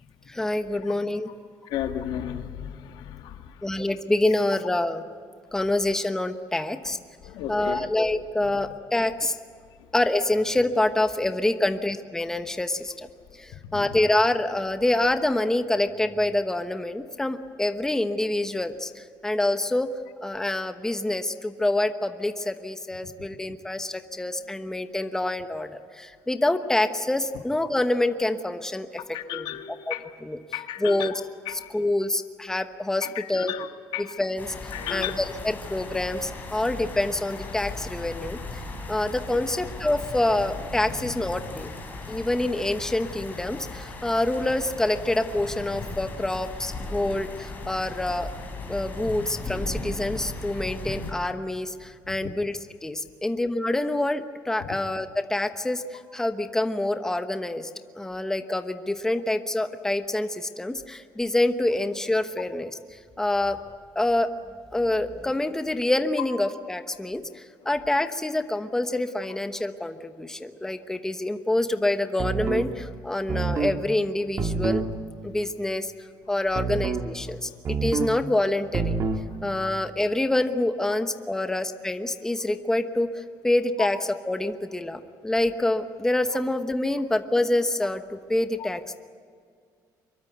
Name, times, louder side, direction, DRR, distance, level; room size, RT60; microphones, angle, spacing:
voice 1, 0.3-1.3 3.6-5.0 5.5-7.0 7.5-9.4 9.9-13.1 13.3-19.9 20.2-29.0 29.3-29.9 30.2-30.4 30.8-31.1 31.5-33.5 34.0-34.5 34.9-41.7 42.1-48.3 48.7-57.7 58.0-63.6 63.9-64.3 64.7-74.8 75.2-75.9 76.3-78.9 79.4-88.9, left 1 dB, 5° left, 8 dB, 1.0 m, -26 dB
voice 2, 1.7-3.4 7.2-7.8 13.7-13.9 29.1-30.0 30.5-31.1 31.5-31.7 33.0-33.7 33.9-34.2 34.7-35.2 52.2-52.3 83.8-83.9 88.6-88.7, left 11 dB, 80° left, 6 dB, 1.9 m, -33 dB
sound 1, 34.4-51.1, left 2 dB, 20° left, 5.5 m, -37 dB
sound 2, 72.2-72.7 73.3-73.8 74.4-74.9 76.5-77.1 77.6-78.2 78.7-79.2, right 4 dB, 40° right, 1.9 m, -26 dB
24.0 x 22.5 x 8.1 m, 2.1 s
cardioid pair, 145°, 8 cm